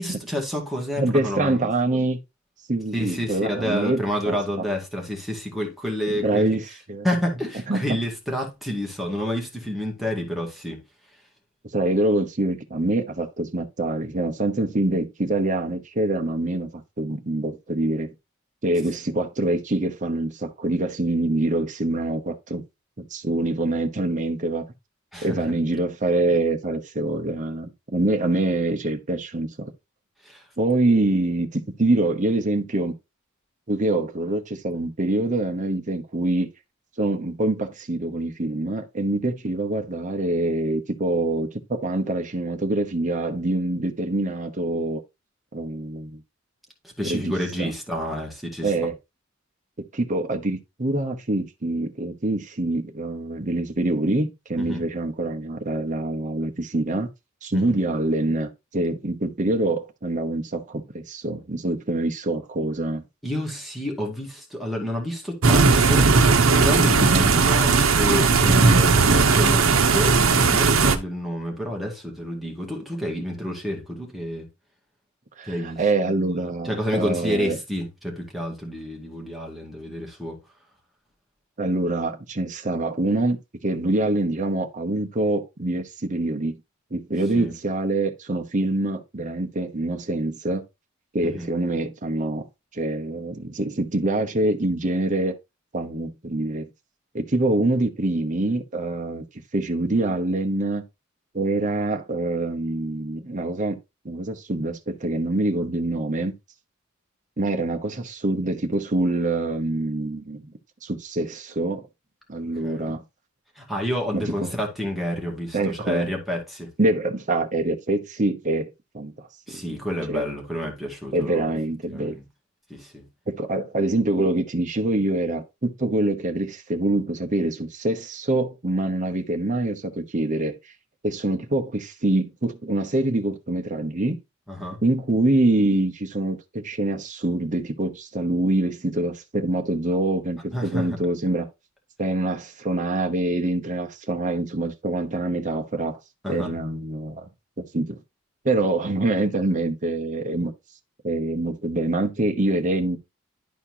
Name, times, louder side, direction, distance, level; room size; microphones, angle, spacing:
voice 1, 0.0-1.7 2.9-6.5 7.0-10.8 25.1-25.5 30.2-30.4 46.8-48.9 54.6-54.8 57.5-57.7 63.2-74.5 75.4-80.4 87.3-87.5 91.2-91.5 112.6-113.0 113.6-116.7 119.5-121.5 121.9-122.2 122.7-123.1 134.5-134.8 140.5-141.0 146.2-146.5, equal, ahead, 2.0 m, -29 dB
voice 2, 1.0-2.2 2.7-4.0 4.2-4.7 6.1-6.6 6.9-7.1 7.7-8.0 11.7-18.1 18.6-22.6 23.0-24.6 25.2-29.7 30.6-32.9 33.7-36.5 37.0-45.0 45.5-46.2 47.0-47.3 47.6-47.7 48.6-48.9 49.9-57.1 57.4-63.0 67.0-67.3 75.4-77.6 81.6-83.4 83.6-86.6 86.9-90.6 91.1-92.5 92.7-95.4 95.7-96.7 97.1-99.2 99.5-100.8 101.3-103.8 104.0-106.3 107.4-110.5 110.8-111.9 112.3-113.0 114.1-114.5 115.5-116.1 116.8-119.6 120.1-120.3 121.1-122.1 123.3-130.6 131.0-134.2 134.8-141.5 142.0-146.0 146.3-147.3 147.6-148.0 148.4-150.5 151.0-153.0, right 2 dB, 40° right, 0.9 m, -25 dB
sound 1, 65.4-71.0, right 4 dB, 80° right, 0.9 m, -17 dB
11.0 x 4.4 x 2.8 m
head